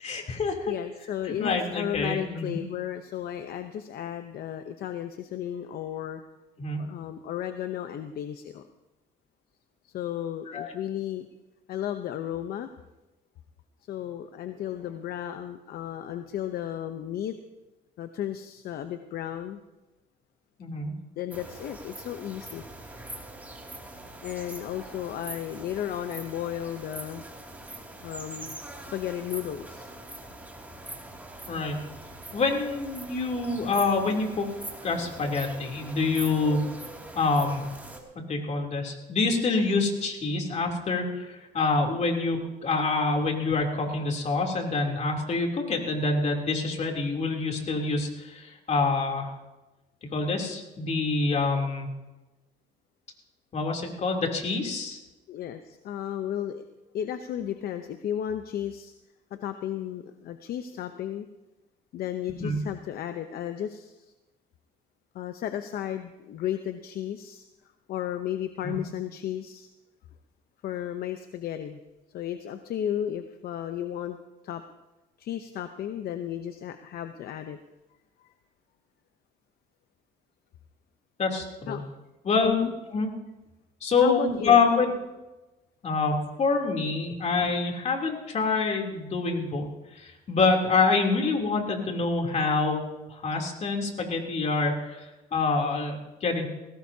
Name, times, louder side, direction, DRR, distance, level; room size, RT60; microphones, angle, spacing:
voice 1, 0.0-0.7 1.2-2.6 6.6-6.8 10.5-10.7 20.6-20.9 31.5-31.8 32.3-34.5 34.8-36.6 37.1-37.7 38.3-49.3 50.1-51.9 53.5-55.0 62.4-62.6 68.6-68.8 81.2-81.8 82.2-82.6 82.9-83.1 83.8-85.0 85.8-89.7 89.9-92.8 93.1-95.0 95.3-96.5, left 4 dB, 40° left, 1 dB, 3.2 m, -26 dB
voice 2, 0.7-6.2 6.8-8.6 9.9-11.3 11.7-12.7 13.9-17.3 18.0-19.6 21.2-22.7 24.2-27.2 28.0-28.6 28.9-29.9 55.3-56.6 56.9-58.9 59.3-61.3 61.9-63.9 65.1-67.5 67.9-69.7 70.6-71.8 72.1-74.2 74.4-74.6 75.2-77.6 81.7-81.8 82.4-82.7 84.0-84.6, left 10 dB, 65° left, 8 dB, 0.8 m, -34 dB
sound 1, 21.3-38.0, right 1 dB, 10° right, 2.6 m, -43 dB
20.5 x 17.5 x 2.8 m, 1.0 s
cardioid pair, 110°, 17 cm